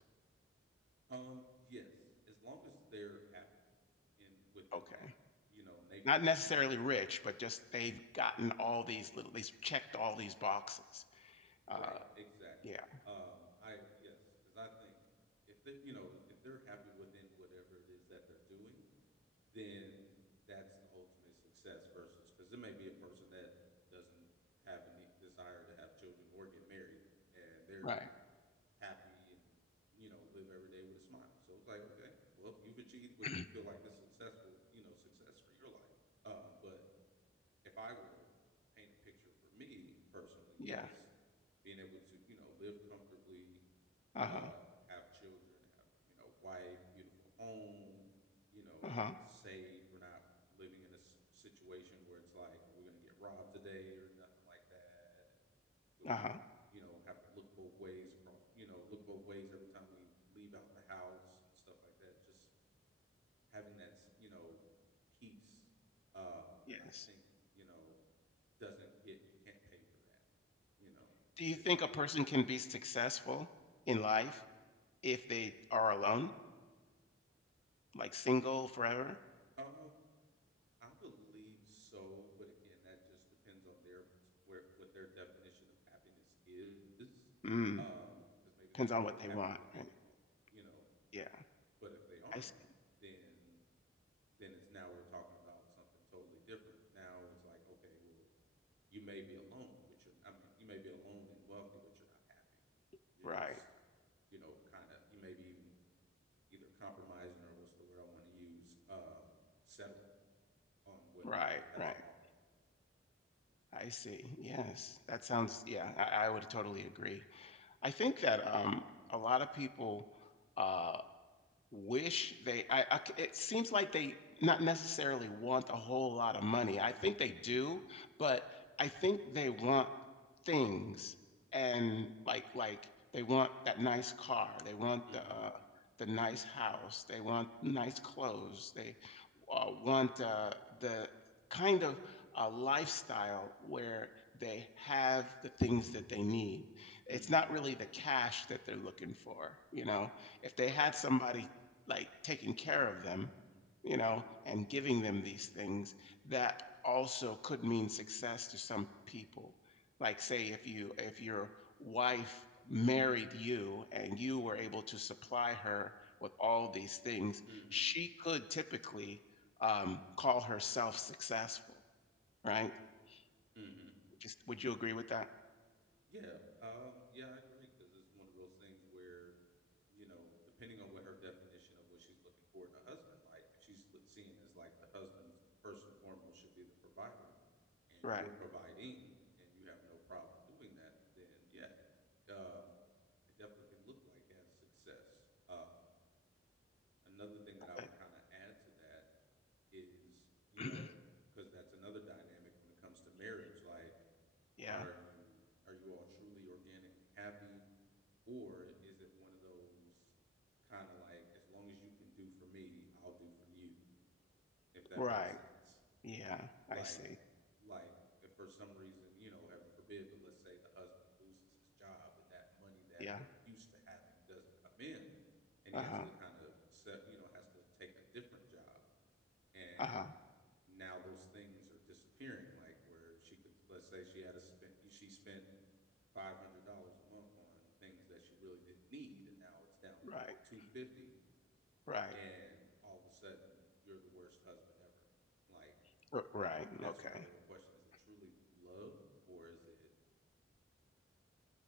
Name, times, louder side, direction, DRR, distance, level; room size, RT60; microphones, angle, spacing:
voice 1, 1.1-1.9 2.3-3.5 4.2-5.1 5.5-6.0 6.4-6.6 11.7-14.2 14.4-15.0 15.5-18.9 19.5-20.1 20.5-23.5 23.9-24.2 24.6-27.0 27.3-28.0 28.8-29.6 29.9-35.9 36.2-36.8 37.8-38.3 38.7-41.1 41.6-43.6 44.3-48.0 48.5-50.2 50.5-55.2 56.0-56.4 56.7-61.4 61.7-62.5 63.5-64.6 65.2-65.6 66.1-67.2 67.5-68.0 68.6-70.2 70.8-71.1 71.5-71.6 79.6-80.0 80.8-84.0 84.5-87.3 87.8-90.2 90.5-90.9 91.8-92.5 93.0-93.6 94.3-95.6 95.9-98.3 98.9-102.4 103.2-103.6 104.3-105.7 106.5-110.1 110.8-112.1 127.3-127.6 135.1-135.4 147.1-147.4 150.6-150.9 167.5-167.8 173.5-173.9 176.1-179.3 179.9-182.2 182.5-185.3 185.6-187.3 187.9-189.1 189.4-191.7 192.3-192.7 193.4-195.7 197.0-199.0 199.7-200.3 200.5-200.9 201.3-203.9 204.7-207.6 208.3-210.0 210.6-213.8 214.7-215.8 216.7-217.0 217.6-217.9 218.4-220.9 221.2-221.4 221.8-224.5 224.7-225.1 225.6-228.8 229.5-230.2 230.7-233.4 233.7-235.4 236.1-240.0 240.4-241.1 242.1-245.0 245.5-245.7 246.8-247.8 248.1-248.9 249.3-249.9, right 1 dB, 65° right, 2 dB, 3.3 m, -56 dB
voice 2, 4.7-5.1 6.0-11.4 11.7-11.9 12.6-12.8 27.8-28.1 33.2-33.4 40.6-40.9 44.1-44.5 48.8-49.2 56.0-56.4 66.7-67.1 71.4-73.5 73.9-74.4 75.0-76.3 77.9-79.2 87.4-87.8 88.7-89.9 91.1-91.4 92.3-92.5 103.2-103.6 111.2-111.9 113.7-118.8 119.1-120.3 120.6-121.0 121.7-129.9 130.4-131.1 131.5-132.8 133.1-135.6 136.0-141.1 141.5-144.1 144.3-151.5 151.9-153.3 153.8-159.5 160.0-167.4 167.7-169.2 169.6-171.6 172.4-172.7 173.1-173.2 174.2-175.3 188.0-188.2 197.8-197.9 200.6-200.9 204.6-204.8 215.0-215.3 216.0-216.8 223.0-223.2 225.7-226.1 229.8-230.1 240.0-240.3 241.9-242.2 246.1-246.9, left 3 dB, 35° left, 12 dB, 0.8 m, -38 dB
27.0 x 27.0 x 5.4 m, 1.3 s
head